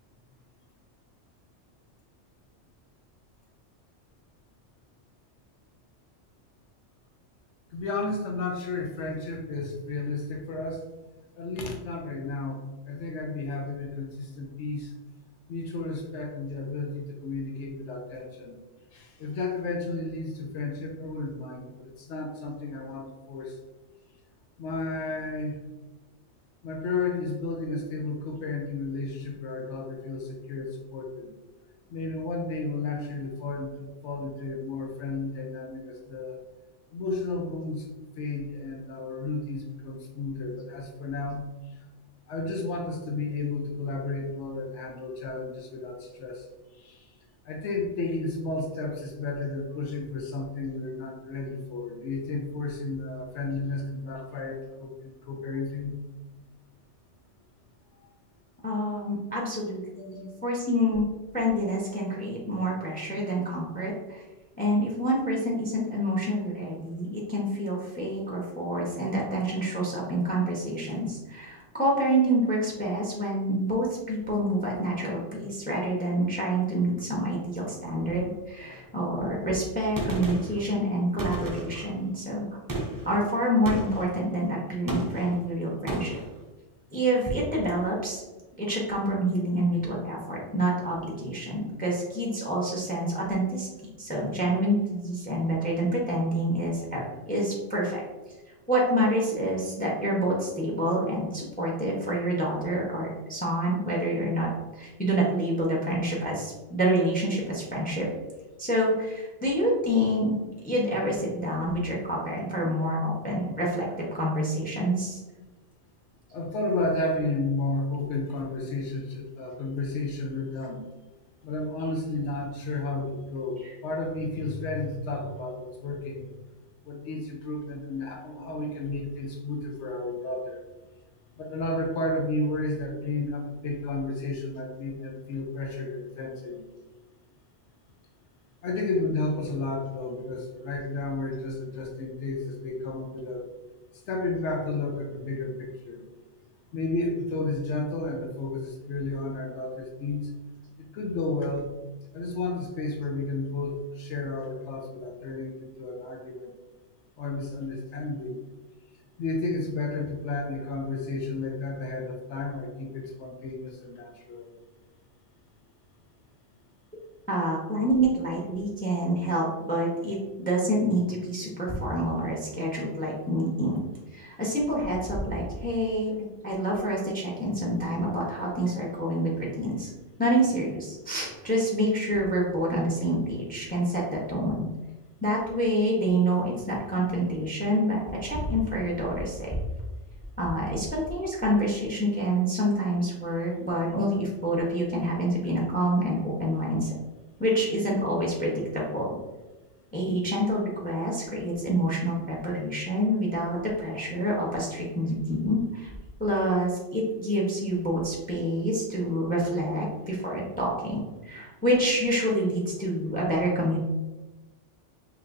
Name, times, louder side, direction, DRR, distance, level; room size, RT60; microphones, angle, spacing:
voice 1, 7.7-10.8 11.4-12.6 12.9-14.9 15.5-18.5 18.9-23.5 24.6-25.6 26.6-31.3 31.9-36.4 36.9-37.8 38.2-41.4 42.3-46.4 46.9-47.0 47.5-54.9 55.3-56.0 60.0-60.3 78.6-78.9 116.3-120.8 121.4-126.3 126.9-130.6 131.4-136.6 138.6-143.4 144.1-146.0 146.7-150.3 150.8-151.7 152.1-156.5 157.2-158.4 159.2-164.5, left 3 dB, 80° left, 2 dB, 0.9 m, -32 dB
voice 2, 58.6-61.1 61.3-64.2 64.6-82.5 83.1-86.1 86.9-88.2 88.6-97.0 97.3-98.0 98.7-108.1 108.6-110.3 110.6-115.2 123.6-123.7 128.4-128.5 167.3-173.8 174.1-179.9 180.2-184.7 185.2-189.6 190.4-196.9 197.4-199.1 199.9-205.9 206.2-213.8, right 1 dB, 10° left, -2 dB, 0.7 m, -27 dB
Gunshot gunfire, 80.0-80.6 81.2-81.9 82.7-83.1 83.7-84.1 84.9-85.4 85.9-86.3, right 1 dB, 25° right, 0.4 m, -32 dB
5.7 x 2.9 x 2.6 m, 1.1 s
omnidirectional pair, 1.2 m